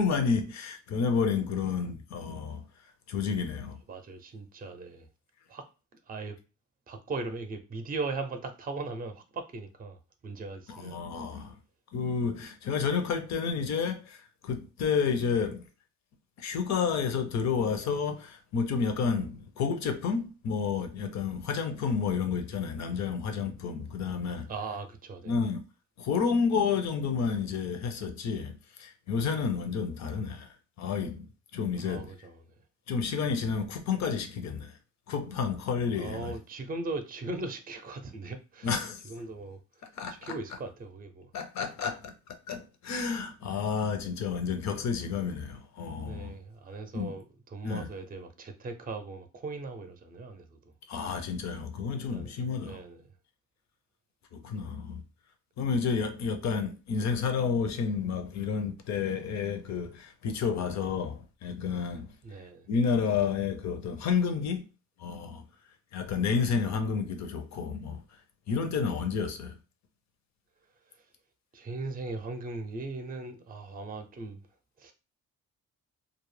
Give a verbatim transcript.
많이 변해버린 그런 어, 조직이네요. 맞아요, 진짜. 네, 확 아예 바꿔 이러면 이게 미디어에 한번 딱 타고 나면 확 바뀌니까 문제가 있으면. 아, 그 제가 전역할 때는 이제 그때 이제 휴가에서 들어와서 뭐 좀 약간 고급 제품, 뭐 약간 화장품 뭐 이런 거 있잖아요. 남자용 화장품, 그 다음에 아, 그쵸, 네. 응, 그런 거 정도만 이제 했었지. 요새는 완전 다르네. 아, 이- 좀 이제 아, 그죠. 네. 좀 시간이 지나면 쿠팡까지 시키겠네. 쿠팡, 컬리 아, 해가지고. 지금도 지금도 시킬 것 같은데요. 지금도 뭐 시키고 있을 것 같아요, 거기 뭐. 아, 진짜 완전 격세지감이네요. 어, 네, 음, 안에서 돈 네. 모아서 애들 막 재테크하고 막 코인하고 이러잖아요, 안에서도. 아, 진짜요. 그건 좀 네, 심하다. 네, 네. 그렇구나. 그러면 이제 야- 약간 인생 살아오신 막 이런 때에 그 비추어 봐서 약간 네. 우리나라의 그 어떤 황금기? 어, 약간 내 인생의 황금기도 좋고 뭐 이런 때는 언제였어요? 제 인생의 황금기는 아, 아마 좀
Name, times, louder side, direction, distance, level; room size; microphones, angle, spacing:
voice 1, 0.0-2.6 3.1-3.8 10.7-11.5 11.9-15.6 16.4-24.5 25.3-25.6 26.0-31.2 31.5-32.1 32.9-34.8 35.1-36.3 38.6-39.0 40.0-40.4 41.3-42.1 42.5-46.3 46.9-47.1 47.6-47.9 50.9-52.8 54.3-55.0 55.6-62.1 62.7-64.6 65.0-65.4 65.9-68.0 68.5-69.6, left 5 dB, 65° left, 0.6 m, -30 dB
voice 2, 3.9-5.1 5.5-5.7 6.1-6.4 6.9-11.0 24.5-25.3 31.8-32.6 36.0-38.7 39.0-39.6 40.1-41.3 46.0-47.2 47.5-50.7 52.0-53.1 62.2-62.7 70.9-71.0 71.5-74.4 74.8-74.9, right 3 dB, 30° right, 0.5 m, -39 dB
2.4 x 2.0 x 3.2 m
cardioid pair, 90°, 30 cm